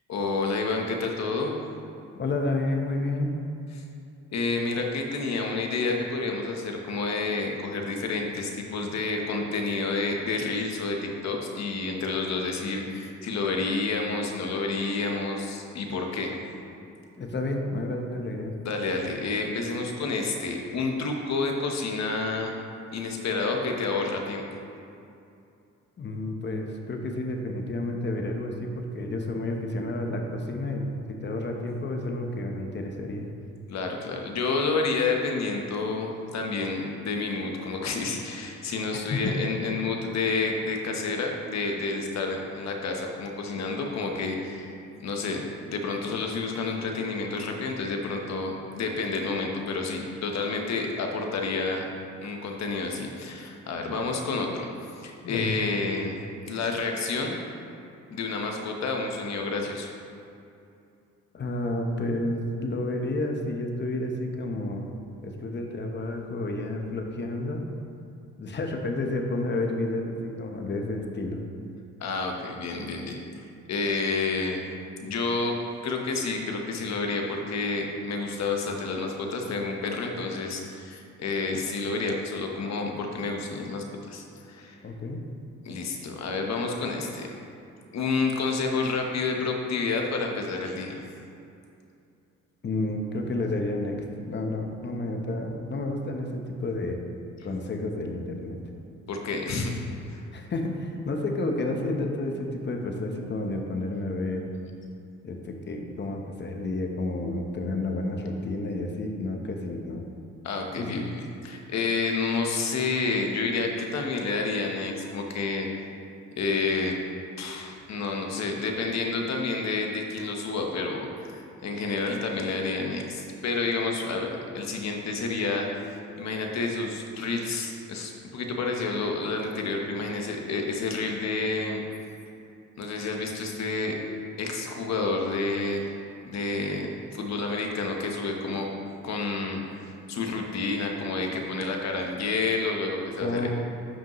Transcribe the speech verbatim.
Hola Iván, ¿qué tal todo? Hola David, muy bien. Eh, mira que tenía una idea que podríamos hacer como de coger diferentes tipos de contenido de, de Reels o de TikToks y entre los dos decir si lo veríamos, si no lo veríamos y por qué. Está bien, me agrada la idea. Dale, dale. Eh, empecemos con este. Un truco de cocina inesperado que te ahorra tiempo. Mm, Pues creo que sí, definitivamente veré algo así porque yo soy muy aficionado a la cocina y si te ahorra tiempo es algo que me interesaría. Claro, claro. Yo lo vería dependiendo también de mi mood, como que si, si no estoy en, en- en mood de, de casera, de, de estar en la casa como cocinando, como que, no sé, de pronto solo estoy buscando entretenimiento rápido, entonces de pronto depende del momento, pero sí, totalmente aportaría un contenido así. A ver, vamos con otro. Vale. Eh, la reacción de una mascota a un sonido gracioso. Ah, pues lo vería si yo estuviera así como después del trabajo ya flojeando. De repente se ponga a ver videos así como de ese estilo. Ah, ok, bien, bien, bien. Eh, yo creo que sí, creo que sí lo vería porque me gusta bastante las mascotas. Tengo un perro, entonces eh, sí lo vería, solo como porque me gustan las mascotas. Ok. Listo, a ver, vamos con este. Un consejo rápido de productividad para empezar el día. Mm, creo que le daría next. No, no, no me gusta, no me gustan ese tipo de consejos del internet. Porque, No sé, como que no soy tanto de ese tipo de personas así como de ponerme a ver este, que, cómo empezar el día, cómo tener una buena rutina y así, no, casi no. ah, ok, Tú bien, sí. bien. Eh, no sé, yo diría que también le daría next, como que eh, no, no sé, dependiendo también de, de quién lo suba, pero en general también le daría next. Pero digamos, a ver, el siguiente sería, imagínate esos reels, es un poquito parecido a lo, lo anterior, pero imagínese e- ese reel de, no sé si has visto este ex jugador de, de fútbol americano que sube como con su rutina, como de que pone la cara en hielo, luego que se hace. Oh,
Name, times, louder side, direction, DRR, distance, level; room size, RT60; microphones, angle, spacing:
voice 1, 0.1-1.6 3.8-3.9 4.3-16.4 18.6-22.5 22.9-24.4 33.7-51.8 52.2-54.7 55.0-56.1 56.5-57.4 58.1-59.9 72.0-74.6 75.0-75.5 75.8-84.8 85.6-87.3 87.9-91.0 99.1-99.8 100.1-100.2 110.4-115.7 116.4-116.9 117.4-125.7 126.2-131.8 132.8-134.0 134.4-135.9 136.3-138.7 139.0-139.6 139.8-143.5, left 3 dB, 60° left, 2 dB, 1.1 m, -29 dB
voice 2, 2.2-3.3 17.2-18.5 26.0-33.3 39.1-39.3 55.2-55.5 61.3-64.9 65.2-67.7 68.4-71.4 84.8-85.2 92.6-97.0 97.4-98.6 100.3-104.4 105.2-110.0 110.7-111.0 143.2-143.5, left 2 dB, 35° left, 3 dB, 1.0 m, -30 dB
11.5 x 5.2 x 3.1 m, 2.6 s
cardioid pair, 90°, 30 cm